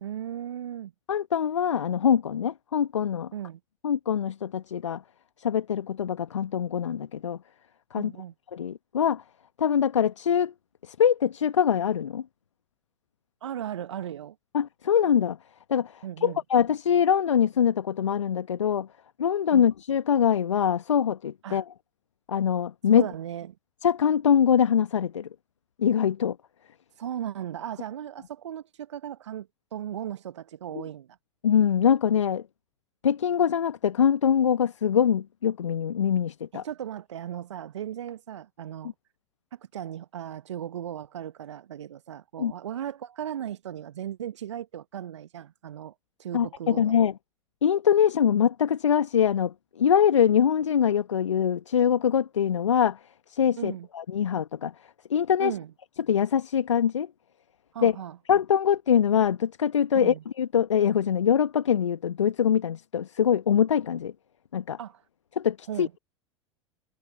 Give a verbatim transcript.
うーん。広東は、あの、香港ね、香港のかうん。香港の人たちが喋ってる言葉が広東語なんだけど、広東うんうん。料理は、多分だからちゅうスペインって中華街あるの？あるある、あるよ。あ、そうなんだ。だかうんうん。結構ね、私ロンドンに住んでたこともあるんだけど、ロンドンのうん。中華街はソーホって言って、あ、あの、そうめっだね。ちゃ広東語で話されてる、意外と。そうなんだ。あ、じゃあ、あのあそこの中華街は広東語の人たちが多いんだ。うん、なんかね、北京語じゃなくて広東語がすごいよくみに耳にしてえ、ちた。ょっと待って、あのさ、全然さ、あの、たくちゃんに、あ、中国語わかるからだけどさ、こう、うん。わわわからない人には全然違いってわかんないじゃん、あの、中あ、だ国語の。けどね、イントネーションも全く違うし、あの、いわゆる日本人がよく言う中国語っていうのは、シェイシェイとかうん。ニーハオとか、イントネーションうん。ちょっと優しい感じ。で、はあはあ。広東語っていうのはどっちかというと、英語でうん。言うとえ、英語じゃない、ヨーロッパ圏で言うとドイツ語みたいにちょっとすごい重たい感じ。なんか、あ、ちょっときつい。うん。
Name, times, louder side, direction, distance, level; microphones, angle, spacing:
voice 1, 0.0-0.9 3.3-3.6 7.9-8.3 13.4-14.4 16.0-16.4 19.5-19.7 21.4-21.6 22.9-23.6 26.9-31.2 36.5-38.9 39.5-45.9 46.2-47.0 53.6-53.9 55.4-55.7 57.7-58.2 59.9-60.2 64.8-65.1 65.7-65.9, right 10 dB, 70° right, 1.3 m, -36 dB
voice 2, 1.1-3.3 3.8-5.0 5.4-7.4 7.9-8.1 8.5-9.2 9.6-10.5 10.8-12.2 14.5-15.4 15.7-18.9 19.2-21.6 22.3-23.1 23.8-25.3 25.8-26.4 30.7-30.8 31.4-32.4 33.0-36.6 42.4-42.5 46.3-47.1 47.6-53.0 53.3-54.7 55.1-55.5 56.1-57.1 57.8-57.9 58.3-64.1 64.5-64.8 65.4-65.9, left 8 dB, 75° left, 1.3 m, -23 dB
figure-of-eight pair, 80°, 16 cm